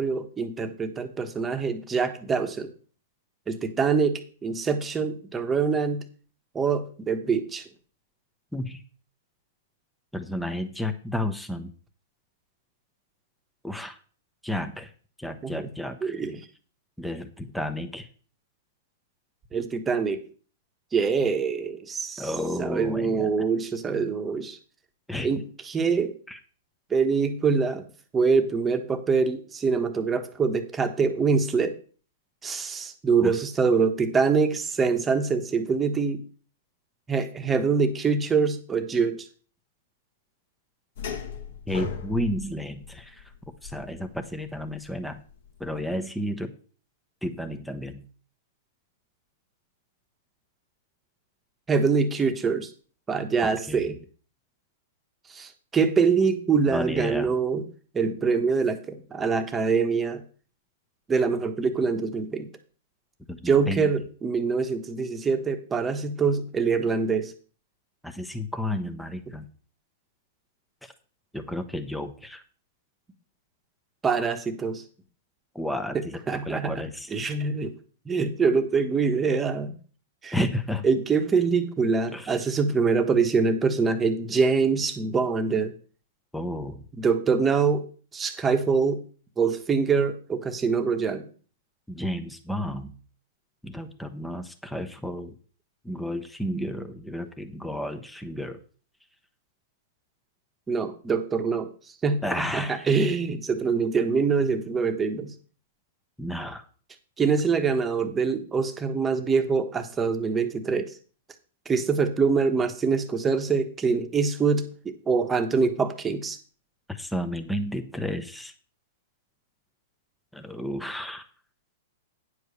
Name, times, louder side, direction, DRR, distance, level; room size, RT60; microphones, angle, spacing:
voice 1, 0.0-2.7 3.5-6.0 6.5-7.6 15.4-15.5 16.0-16.5 19.5-20.2 20.9-22.3 22.6-24.6 25.2-26.2 26.9-27.8 28.1-31.8 32.4-36.2 37.1-39.3 51.7-52.7 53.1-53.9 55.3-57.6 57.9-60.2 61.1-62.5 63.4-67.3 74.0-74.8 75.9-77.7 78.0-79.8 80.2-80.4 80.8-85.7 87.0-87.9 88.1-89.0 89.4-91.3 100.7-101.7 102.0-105.3 107.2-111.0 111.6-116.4, right 5 dB, 15° right, 7 dB, 1.2 m, -24 dB
voice 2, 10.1-11.7 13.6-14.0 14.4-14.9 15.2-16.1 17.0-18.1 22.2-23.3 25.1-25.3 26.3-26.4 33.2-33.3 41.7-43.2 43.6-45.2 45.6-46.5 47.2-48.0 53.4-54.0 56.7-57.3 63.3-63.9 68.0-69.5 71.3-72.4 75.5-77.1 80.3-80.8 82.1-82.3 86.3-86.9 91.9-92.9 93.6-95.4 95.8-98.6 102.2-102.9 106.2-106.6 116.9-118.5 120.3-121.3, left 1 dB, ahead, 6 dB, 0.9 m, -32 dB
sound 1, 41.0-45.9, left 6 dB, 65° left, 1.5 m, -37 dB
9.5 x 4.8 x 6.8 m, 0.40 s
hypercardioid pair, 140°, 0 cm